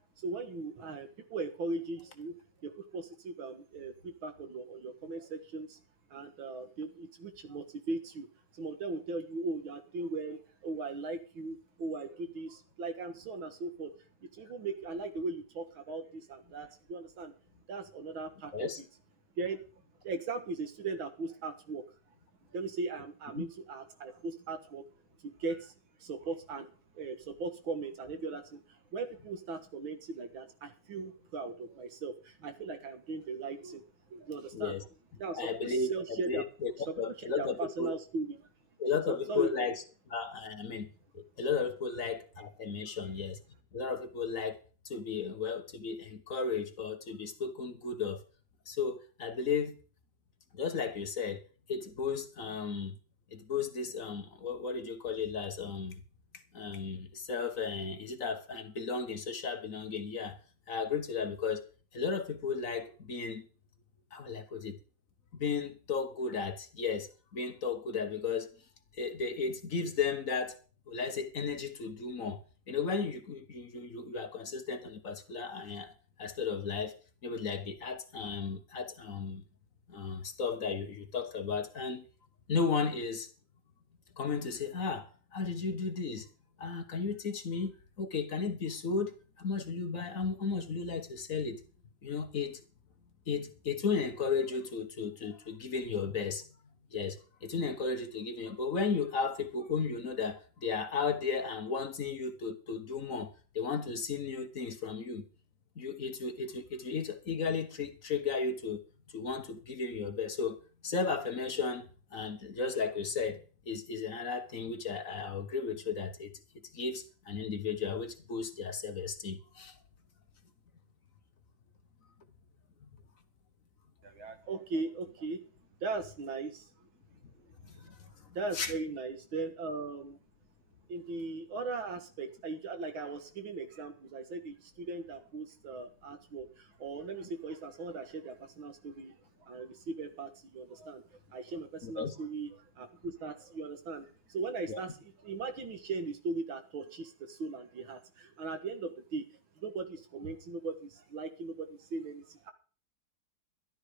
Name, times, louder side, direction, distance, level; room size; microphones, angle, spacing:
voice 1, 0.2-2.4 2.6-5.8 6.1-8.3 8.6-13.9 14.3-17.3 17.7-18.7 19.4-19.6 20.0-21.8 22.5-24.8 25.2-25.7 26.0-33.8 34.1-34.8 35.2-36.4 37.0-37.1 37.4-38.4 39.1-39.7 124.0-125.4 125.8-126.7 128.4-130.2 130.9-141.0 141.3-142.5 142.8-149.3 149.6-152.5, right 3 dB, 90° right, 2.3 m, -38 dB
voice 2, 34.5-34.8 35.3-37.9 38.8-39.8 40.1-40.9 41.1-43.4 43.7-44.6 44.8-48.2 48.7-49.8 50.5-51.4 51.7-53.0 53.3-56.0 56.3-60.4 60.7-61.7 61.9-63.5 64.1-64.8 65.3-68.5 68.9-70.6 70.9-72.4 72.7-75.9 76.2-79.4 79.9-82.1 82.5-83.3 84.2-86.3 86.6-91.6 92.0-92.6 93.3-96.5 96.9-105.2 105.8-108.8 109.1-116.3 116.7-119.8 127.6-128.7 141.8-142.2 144.7-144.8, left 5 dB, 50° left, 1.4 m, -35 dB
12.5 x 12.0 x 4.9 m
omnidirectional pair, 2.1 m